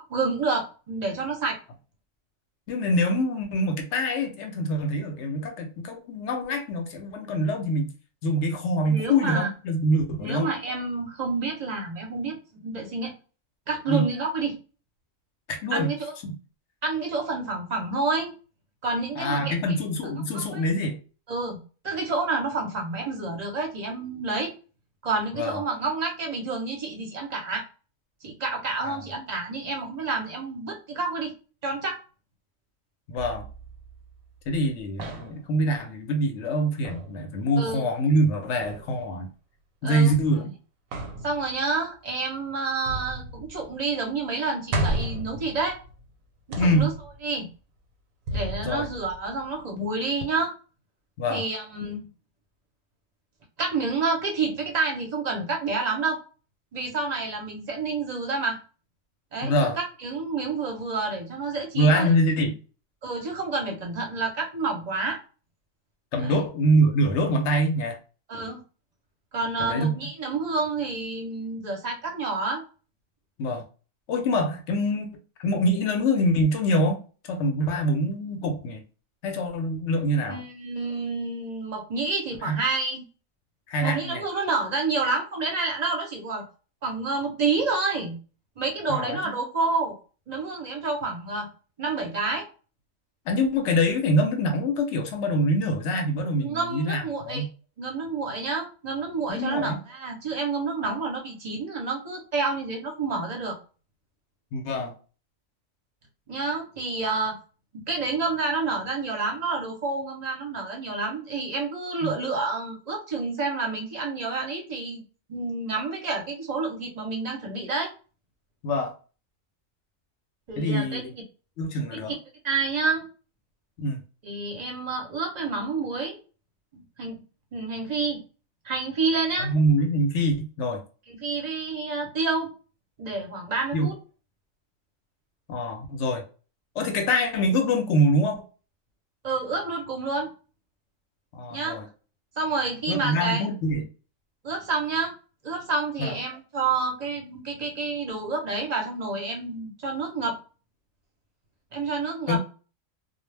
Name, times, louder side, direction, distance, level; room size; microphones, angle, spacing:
voice 1, 0.1-1.6 8.8-9.5 10.2-13.1 13.7-14.6 15.7-16.1 16.8-18.3 18.8-19.5 20.3-20.6 21.3-21.6 21.8-24.5 25.0-27.6 28.2-31.3 31.6-32.0 37.6-37.8 39.8-40.1 41.2-45.8 46.5-46.9 47.2-47.5 48.3-50.5 51.3-52.1 53.6-56.2 56.7-58.6 59.3-62.1 63.0-65.2 66.2-66.4 68.3-68.6 69.3-72.6 80.3-83.1 83.8-86.4 86.8-88.2 88.6-90.0 90.3-91.5 91.8-92.4 96.4-97.4 97.8-103.6 106.3-107.4 107.7-115.0 115.3-117.9 120.5-121.0 121.9-122.2 122.4-123.1 124.2-126.2 126.7-127.2 127.5-128.2 128.6-129.5 131.1-132.5 133.0-134.0 139.2-140.3 141.5-141.8 142.4-143.4 144.4-145.1 145.4-150.4 151.7-152.4, right 3 dB, 40° right, 0.6 m, -29 dB
voice 2, 2.7-7.9 8.2-10.5 13.9-14.1 15.5-15.9 16.2-16.3 19.2-21.0 25.3-25.6 28.8-29.0 33.1-33.5 34.5-39.3 39.8-40.5 46.6-46.9 48.6-48.9 51.2-51.5 59.4-59.8 61.8-62.6 66.1-68.0 69.6-69.9 73.4-73.6 74.1-75.1 75.4-77.0 77.3-78.8 79.2-80.4 82.4-82.6 83.7-84.2 88.9-89.3 93.3-97.5 99.3-99.8 104.5-104.9 112.0-112.1 118.6-118.9 120.6-121.1 121.6-122.1 123.8-124.0 129.4-130.8 133.7-133.9 135.5-136.2 136.8-138.5 141.3-141.9 142.9-143.8 146.0-146.2 152.3-152.4, equal, 65° left, 0.8 m, -25 dB
sound 1, 33.2-34.6 35.0-35.6 36.8-37.2 38.6-38.9 40.9-41.8 42.9-43.9 44.2-44.3 44.7-46.1 46.5-47.3 48.3-49.6 50.2-50.3, right 1 dB, 85° right, 1.0 m, -33 dB
2.3 x 2.0 x 3.2 m
omnidirectional pair, 1.4 m